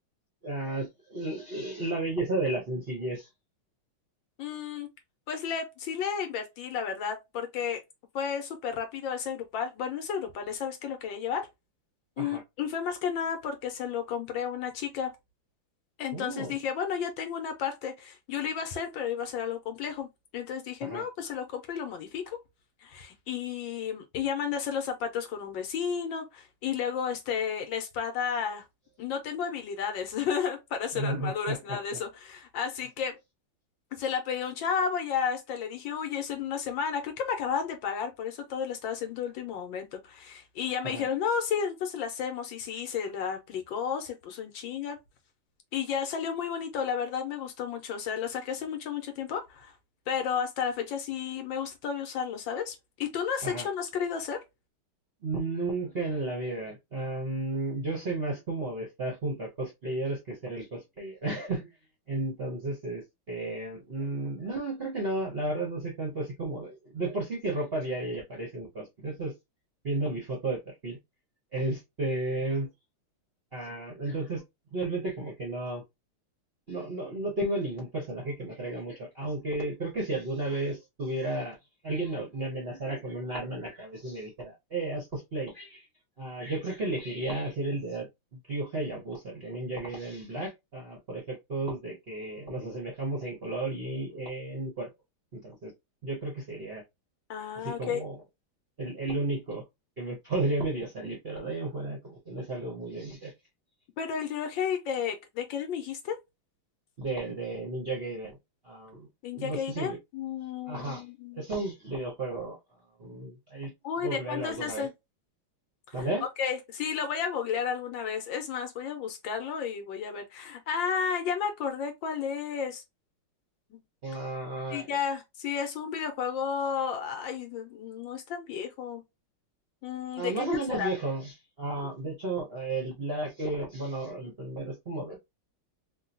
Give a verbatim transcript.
Ah, la belleza de la sencillez. Mm, pues le sí le invertí, la verdad, porque fue súper rápido ese grupal. Bueno, no ese grupal, esa vez que lo quería llevar. Mm, Ajá. y fue más que nada porque se lo compré a una chica. Entonces Oh, dije, bueno, ya tengo una parte. Yo lo iba a hacer, pero iba a ser algo complejo. Entonces dije, no, ajá. pues se lo compro y lo modifico. Y, y ya mandé a hacer los zapatos con un vecino. Y luego, este, la espada. No tengo habilidades para hacer armaduras, nada de eso. Así que se la pedí a un chavo, y ya este, le dije, oye, es en una semana. Creo que me acababan de pagar, por eso todo lo estaba haciendo de último momento. Y ya me Ajá. dijeron, no, sí, entonces la hacemos. Y sí, se la aplicó, se puso en chinga. Y ya salió muy bonito, la verdad me gustó mucho. O sea, lo saqué hace mucho, mucho tiempo, pero hasta la fecha sí me gusta todavía usarlo, ¿sabes? ¿Y tú no has hecho, Ajá. no has querido hacer? Nunca en la vida. Am, yo soy más como de estar junto a cosplayers que ser el cosplayer. Entonces, este, mm, no, creo que no. La verdad no soy tanto así como de, de por sí mi ropa diaria ya aparece en cosplay. Eso es viendo mi foto de perfil. Este, ah, entonces realmente como que no. No, no, no tengo ningún personaje que me atraiga mucho, aunque creo que si alguna vez tuviera, alguien me, me amenazara con un arma en la cabeza y me dijera, eh, haz cosplay, ah, yo creo que elegiría hacer el de Ryu Hayabusa, el de Ninja Gaiden Black, ah, por efectos de que nos asemejamos en color y en cuerpo. Entonces, yo creo que sería así Ah, ok. como el, el único que me podría medio salir, pero de ahí en fuera como que no es algo muy de mi type. Pero el Ryohei de, ¿de qué me dijiste? de, de Ninja Gaiden. Am, Ninja no sé si Gaiden. ubicas. Ajá, Mm, es un videojuego. am, ahí Uy, ¿de googlealo cuándo es alguna vez. ese? ¿Vale? Ok, sí, lo voy a googlear alguna vez. Es más, voy a buscarlo y voy a ver. Ah, ya me acordé cuál es. Sí, Ah, ya, sí, es un videojuego. Ay, no es tan viejo. Mm, ah, ¿de qué más o año menos será? viejo. Ah, de hecho, el Black, eh, bueno, el primero es como de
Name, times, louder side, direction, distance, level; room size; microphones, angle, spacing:
voice 1, 0.4-3.3 12.2-12.4 16.1-16.6 20.8-21.1 30.9-31.8 40.8-41.1 53.4-53.7 55.2-61.7 62.1-69.3 69.8-71.0 71.5-72.7 73.5-74.4 74.7-75.8 76.7-81.6 81.8-85.9 86.2-94.9 95.3-95.7 96.0-96.8 97.5-98.1 98.8-99.6 100.0-103.3 107.0-108.4 108.6-109.1 109.3-110.0 110.7-111.0 111.3-112.6 113.0-113.7 114.0-114.9 115.9-116.2 124.0-125.0 130.2-135.2, right 2 dB, 50° right, 0.7 m, -33 dB
voice 2, 4.4-4.9 5.3-7.8 8.1-11.5 12.2-15.1 16.0-20.1 20.3-22.4 22.8-28.6 29.0-33.2 33.9-45.0 45.7-49.7 50.1-54.4 97.3-98.0 104.0-106.2 109.2-111.4 113.8-114.9 116.4-122.8 123.7-123.8 124.7-129.0 129.8-130.9, left 7 dB, 70° left, 1.3 m, -32 dB
3.6 x 2.3 x 2.5 m
omnidirectional pair, 2.3 m